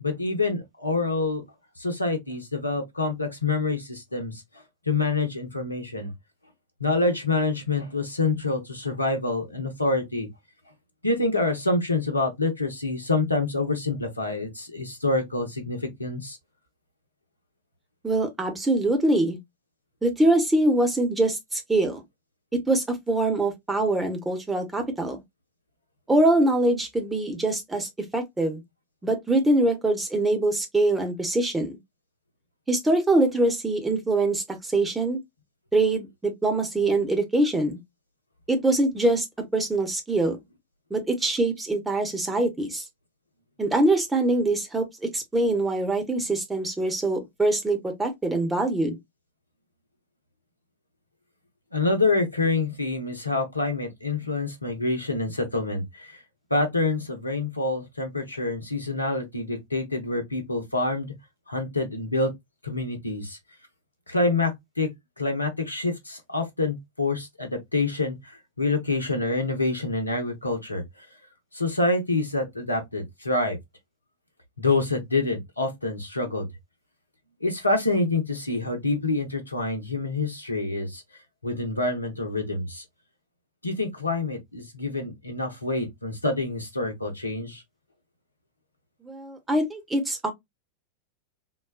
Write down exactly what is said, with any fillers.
But even oral societies develop complex memory systems to manage information. Knowledge management was central to survival and authority. Do you think our assumptions about literacy sometimes oversimplify its historical significance? Well, absolutely. Literacy wasn't just skill, it was a form of power and cultural capital. Oral knowledge could be just as effective, but written records enable scale and precision. Historical literacy influenced taxation, trade, diplomacy, and education. It wasn't just a personal skill, but it shapes entire societies. And understanding this helps explain why writing systems were so firstly protected and valued. Another recurring theme is how climate influenced migration and settlement. Patterns of rainfall, temperature, and seasonality dictated where people farmed, hunted, and built communities. Climatic, climatic shifts often forced adaptation, relocation, or innovation in agriculture. Societies that adapted thrived. Those that didn't often struggled. It's fascinating to see how deeply intertwined human history is with environmental rhythms. Do you think climate is given enough weight when studying historical change? Well, I think it's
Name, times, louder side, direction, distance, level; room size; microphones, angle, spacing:
voice 1, 0.0-1.4 1.8-4.3 4.9-6.1 6.8-10.3 11.0-16.4 51.7-56.1 56.5-61.1 61.5-62.3 62.6-63.4 64.1-64.9 65.2-68.2 68.6-70.8 71.5-73.6 74.6-76.5 77.4-81.0 81.4-82.8 83.6-87.6, left 3 dB, 85° left, 0.8 m, -27 dB
voice 2, 18.0-19.4 20.0-22.0 22.7-25.2 26.1-28.6 29.0-31.8 32.7-35.2 35.7-37.8 38.5-39.2 39.5-40.4 40.9-42.8 43.6-44.8 45.1-49.0 89.0-90.3, right 2 dB, 10° right, 0.9 m, -23 dB
3.8 x 2.2 x 2.2 m
figure-of-eight pair, 90°, 0 cm